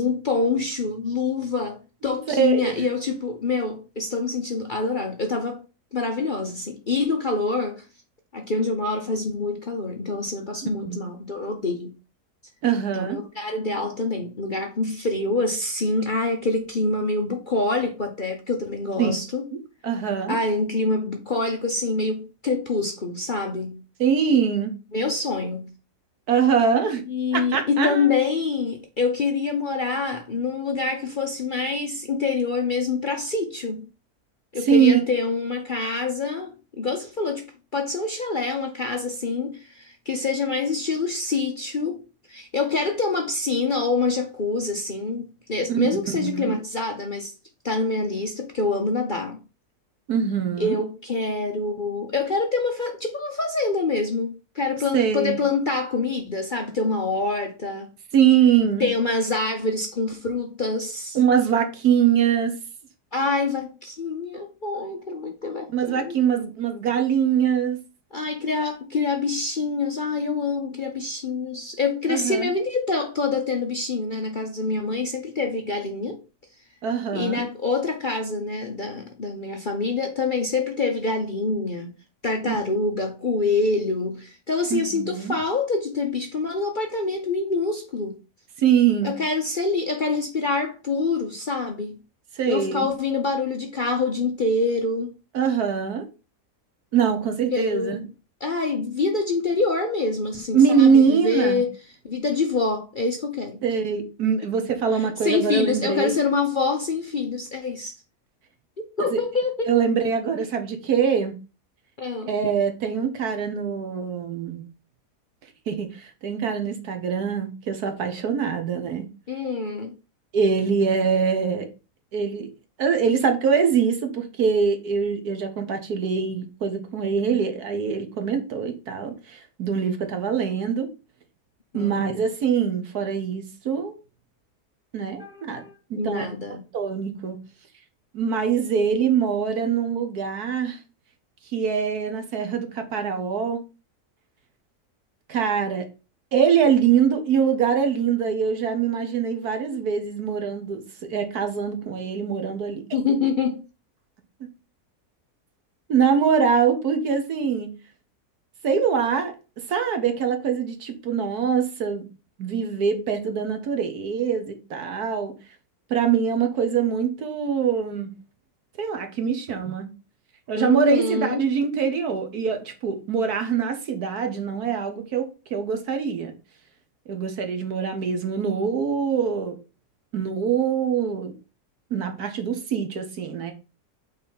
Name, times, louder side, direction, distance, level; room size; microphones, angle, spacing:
voice 1, 0.0-5.6 5.9-7.8 8.3-11.9 12.9-19.4 20.3-23.8 24.9-25.7 27.0-33.8 34.5-37.4 37.7-42.0 42.3-47.3 47.6-49.4 50.6-57.9 58.8-61.2 63.1-66.2 68.1-76.2 77.1-81.9 82.2-88.2 89.0-92.0 92.4-95.1 97.5-98.1 98.4-101.7 102.0-103.6 104.9-107.9 109.0-109.7 112.0-112.3 119.3-120.0 131.7-132.2 135.2-136.6 152.9-153.7 170.6-171.4, left 3 dB, 40° left, 0.8 m, -26 dB
voice 2, 2.3-2.9 10.6-11.1 12.6-13.2 19.0-19.1 19.5-20.4 24.0-24.7 26.3-27.0 27.3-28.1 34.7-35.0 45.7-46.6 50.1-50.8 54.9-55.4 58.1-58.9 61.1-62.6 65.7-67.8 72.1-72.5 76.8-77.4 82.5-82.6 84.7-85.3 88.6-89.1 92.4-92.9 95.3-96.1 96.9-98.0 100.5-101.6 103.6-106.1 109.1-109.2 109.6-111.4 112.3-114.6 115.7-119.1 120.3-121.7 122.1-122.5 122.8-130.9 131.7-134.0 134.9-135.6 135.9-136.3 136.7-137.4 138.1-140.8 141.5-143.6 145.3-145.8 146.3-152.8 155.9-157.7 158.6-159.3 159.7-162.0 162.4-165.3 165.9-168.1 168.8-169.9 170.5-176.3 177.1-179.6 180.1-181.3 181.9-183.5, right 7 dB, 70° right, 1.6 m, -23 dB
5.5 x 4.3 x 5.2 m
omnidirectional pair, 1.7 m